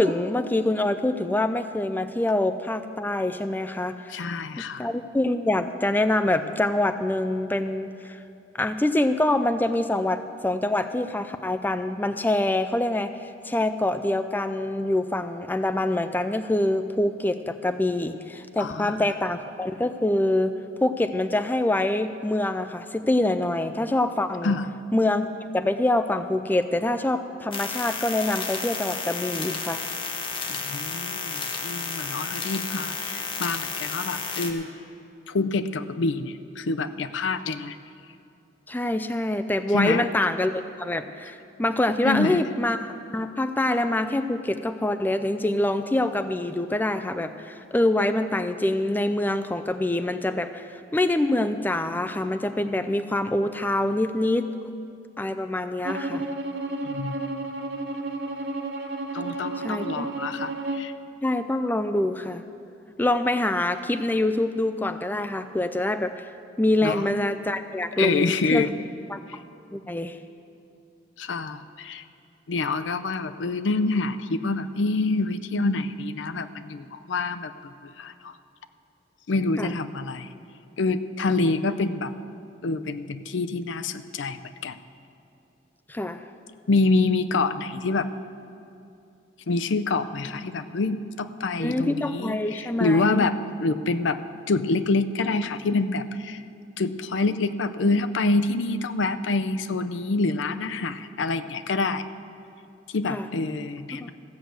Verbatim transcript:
ถึงเมื่อกี้คุณออยพูดถึงว่าไม่เคยมาเที่ยวภาคใต้ใช่ไหมคะใช่ค่ะแล้วพิมอยากจะแนะนำแบบจังหวัดหนึ่งเป็นอ่ะที่จริงก็มันจะมีสองวัดสองจังหวัดที่คล้ายๆกันมันแชร์เขาเรียกไงแชร์เกาะเดียวกันอยู่ฝั่งอันดามันเหมือนกันก็คือภูเก็ตกับกระบี่แต่อ๋อความแตกต่างของมันก็คือภูเก็ตมันจะให้ไว้เมืองอะค่ะซิตี้หน่อยๆถ้าชอบฝั่งค่ะเมืองจะไปเที่ยวฝั่งภูเก็ตแต่ถ้าชอบธรรมชาติก็แนะนำไปเที่ยวจังหวัดกระบี่ค่ะ อืมอืมเหมือนเราเคยได้ยินมามาเหมือนกันว่าแบบเออภูเก็ตกับกระบี่เนี่ยคือแบบอย่าพลาดเลยนะใช่ใช่แต่ใช่ไหมไว้มันต่างกันเลยค่ะแบบบางคนอาจคิดใช่ไหมว่าเอ้ยมามาภาคใต้แล้วมาแค่ภูเก็ตก็พอแล้วแต่จริงๆลองเที่ยวกระบี่ดูก็ได้ค่ะแบบเออไว้มันต่างจริงๆในเมืองของกระบี่มันจะแบบไม่ได้เมืองจ๋าค่ะมันจะเป็นแบบมีความโอทาวนิดๆอะไรประมาณเนี้ยค่ะอืมต้องต้องใช่ต้องลองแล้วค่ะใช่ต้องลองดูค่ะลองไปหาคลิปใน YouTube ดูก่อนก็ได้ค่ะเผื่อจะได้แบบมีแรงเนาะบันดาลใจอยากเอลงเที่ยวอ วันไหน ค่ะเนี่ยออยก็ว่าแบบเออนั่งหาทริปว่าแบบเอ๊ะไปเที่ยวไหนดีนะแบบมันอยู่ว่างๆแบบเบื่อๆเนาะไม่รู้จะค่ะทำอะไรเออทะเลก็เป็นแบบเออเป็นเป็นที่ที่น่าสนใจเหมือนกันค่ะมีมีมีเกาะไหนที่แบบมีชื่อเกาะไหมคะที่แบบเฮ้ยต้องไปอืมตรงนี้ที่ต้องไปใช่ไหมหรือว่าแบบหรือเป็นแบบจุดเล็กๆก็ได้ค่ะที่เป็นแบบจุดพอยต์เล็กๆแบบเออถ้าไปที่นี่ต้องแวะไปโซนนี้หรือร้านอาหารอะไรอย่างเงี้ยก็ได้ที่แบบค่ะ เออแนะนำ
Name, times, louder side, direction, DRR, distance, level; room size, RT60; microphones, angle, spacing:
voice 1, 0.0-4.3 4.6-8.2 8.6-24.6 24.9-29.8 38.7-40.5 40.8-42.9 43.1-54.5 55.2-56.3 59.6-60.1 61.2-62.4 63.0-66.3 66.6-68.7 69.1-69.2 69.7-70.2 79.6-79.7 85.9-86.2 91.6-93.3 103.1-103.3 104.0-104.1, left 1 dB, 10° left, 9 dB, 0.3 m, -25 dB
voice 2, 4.1-4.9 18.6-19.0 24.4-24.7 30.5-34.7 35.3-37.8 39.7-40.0 42.0-42.4 56.8-57.2 59.1-60.9 66.8-67.1 68.0-68.9 69.3-69.4 71.2-72.0 72.5-78.3 79.3-80.3 80.8-82.1 82.6-84.8 86.7-88.1 89.5-94.2 94.5-96.4 96.8-102.0 102.9-104.1, left 3 dB, 80° left, 11 dB, 0.5 m, -26 dB
sound 1, 27.5-34.5, left 4 dB, 30° left, 0.9 m, -32 dB
Bowed string instrument, 55.8-60.9, right 2 dB, 60° right, 0.8 m, -32 dB
15.0 x 6.3 x 8.0 m, 2.6 s
head